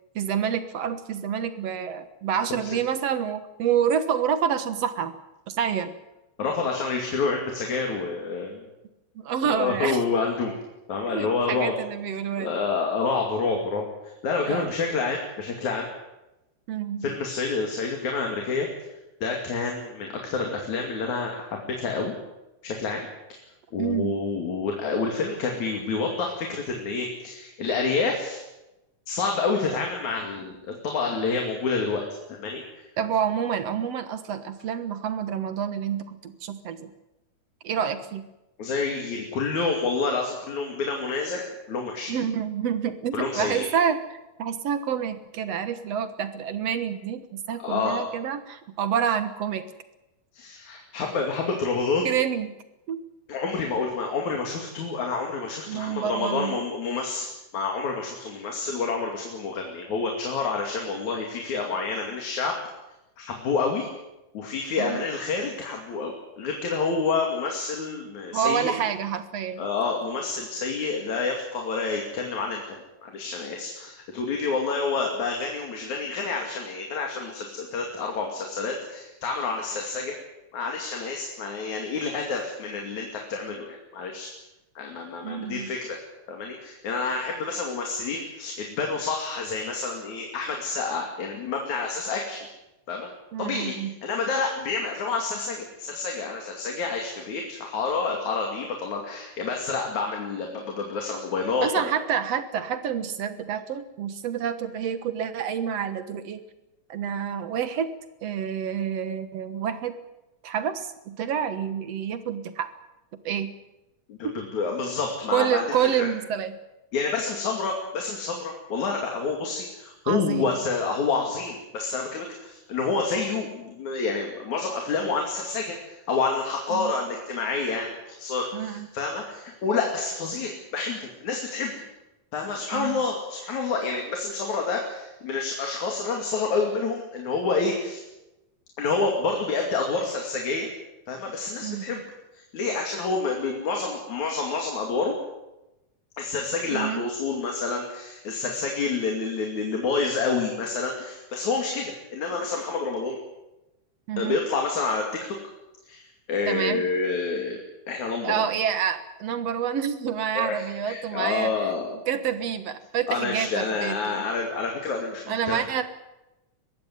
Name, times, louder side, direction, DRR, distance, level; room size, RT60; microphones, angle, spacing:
voice 1, 0.2-5.1 5.5-5.9 9.2-10.0 11.1-12.5 14.5-14.7 16.7-17.1 23.8-24.2 33.0-36.9 37.6-38.3 42.1-49.7 52.0-52.5 52.9-53.0 55.7-56.6 64.8-65.0 68.3-69.7 85.2-85.7 93.3-93.9 101.6-106.4 106.9-107.9 108.2-109.9 110.4-112.7 113.3-113.5 114.2-114.4 115.3-116.6 120.1-120.5 126.7-126.9 128.5-128.9 132.7-133.0 141.6-142.0 146.7-147.1 154.1-154.4 156.5-156.8 158.2-161.7 161.9-164.2 165.3-165.8, right 8 dB, 60° right, 11 dB, 2.3 m, -28 dB
voice 2, 6.4-8.6 9.5-10.6 10.9-11.7 12.4-15.9 17.0-18.7 19.2-22.1 22.6-23.4 23.7-28.4 29.1-32.9 38.6-42.2 43.1-43.7 47.6-48.0 50.3-52.1 53.3-62.5 63.2-63.9 64.3-68.7 69.6-80.1 80.5-84.3 84.8-86.0 86.3-92.4 92.9-93.1 93.4-93.7 94.0-101.9 114.1-115.7 116.0-116.1 116.9-131.7 132.3-138.0 138.8-140.7 141.1-142.0 142.3-145.2 146.2-153.2 154.2-155.4 155.9-157.6 157.9-158.5 160.3-162.0 163.1-165.6, left 4 dB, 70° left, 1 dB, 3.9 m, -28 dB
22.0 x 15.5 x 9.4 m, 0.98 s
omnidirectional pair, 3.4 m